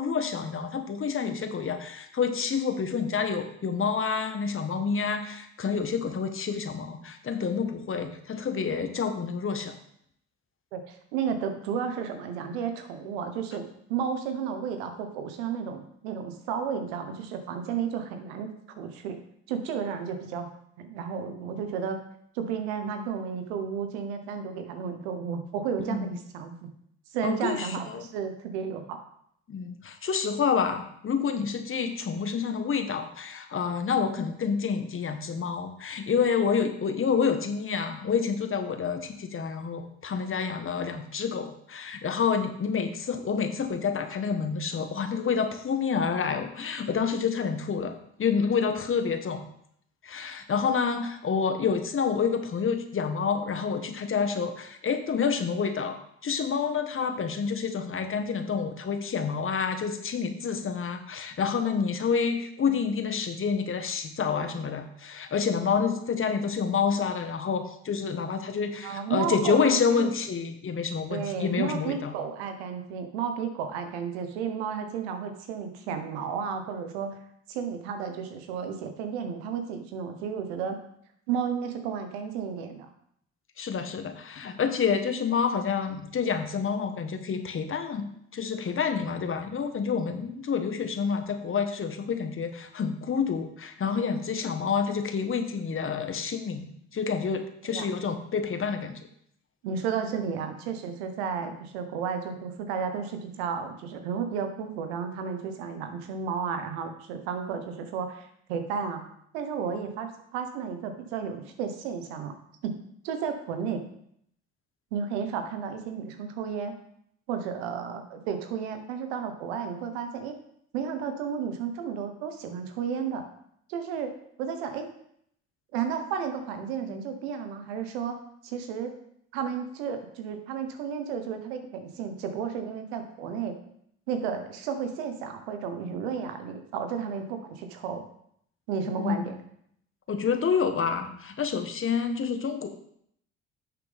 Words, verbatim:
弱小，你知道吗？它不会像有些狗一样，它会欺负，比如说你家里有有猫啊，那小猫咪啊，可能有些狗它会欺负小猫，但德牧不会，它特别照顾那个弱小。对，那个的主要是什么讲？这些宠物啊，就是猫身上的味道或狗身上那种那种骚味，你知道吗？就是房间里就很难除去，就这个让人就比较烦。然后我就觉得就不应该让它跟我们一个屋，就应该单独给它弄一个屋。我会有这样的一个想法，虽然哦，对，这样想法不是，是特别友好。嗯，说实话吧，如果你是介意宠物身上的味道，呃，那我可能更建议你养只猫，因为我有我因为我有经验啊，我以前住在我的亲戚家，然后他们家养了两只狗，然后你你每次我每次回家打开那个门的时候，哇，那个味道扑面而来，我当时就差点吐了，因为那个味道特别重。然后呢，我有一次呢，我有个朋友养猫，然后我去他家的时候，哎，都没有什么味道。就是猫呢，它本身就是一种很爱干净的动物，它会舔毛啊，就是清理自身啊。然后呢，你稍微固定一定的时间，你给它洗澡啊什么的。而且呢，猫呢在家里都是有猫砂的，然后就是哪怕它就是啊，呃解决猫狗卫生问都是题也没什么问题，也对，没有什猫么味道。比狗爱干净，猫比狗爱干净，所以猫它经常会清理舔毛啊，或者说清理它的就是说一些粪便什么，它会自己去弄。所以我觉得猫应该是更爱干净一点的。是的，是的，而且就是猫好像就养只猫嘛，我感觉可以陪伴，就是陪伴你嘛，对吧？因为我感觉我们作为留学生嘛，在国外就是有时候会感觉很孤独，然后养只小猫啊，它就可以慰藉你的心灵，就感觉就是有种被陪伴的感觉。你说到这里啊，确实是在就是国外就读书，大家都是比较就是可能会比较孤独，然后他们就想养只猫啊，然后是当个就是说陪伴啊。但是我也发发现了一个比较有趣的现象啊，就在国内，你很少看到一些女生抽烟，或者呃对抽烟，但是到了国外，你会发现，诶，没想到中国女生这么多都喜欢抽烟的，就是我在想，诶，难道换了一个环境，人就变了吗？还是说，其实他们这就是他们抽烟这个就是他的一个本性，只不过是因为在国内那个社会现象或一种舆论压力，导致他们不敢去抽。你什么观点？我觉得都有吧。那首先就是中国。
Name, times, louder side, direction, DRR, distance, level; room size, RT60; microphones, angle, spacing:
voice 1, 0.0-9.7 25.9-26.1 27.2-28.1 29.5-49.5 50.0-72.1 83.6-88.1 88.3-99.0 138.9-139.3 140.1-142.7, left 6 dB, 40° left, 7 dB, 1.4 m, -28 dB
voice 2, 10.7-13.6 13.9-18.5 18.8-19.2 19.5-20.5 20.8-22.0 22.3-26.7 27.1-29.0 68.8-70.1 71.1-77.1 77.5-80.8 81.3-82.9 97.7-97.9 99.6-109.0 109.3-112.3 112.6-112.7 113.0-113.8 114.9-116.7 117.3-120.4 120.7-123.3 123.7-124.9 125.7-128.2 128.4-128.9 129.3-133.6 134.1-138.0 138.7-139.4, right 7 dB, 80° right, 7 dB, 1.2 m, -32 dB
11.0 x 6.8 x 3.6 m, 0.70 s
hypercardioid pair, 55°, 31 cm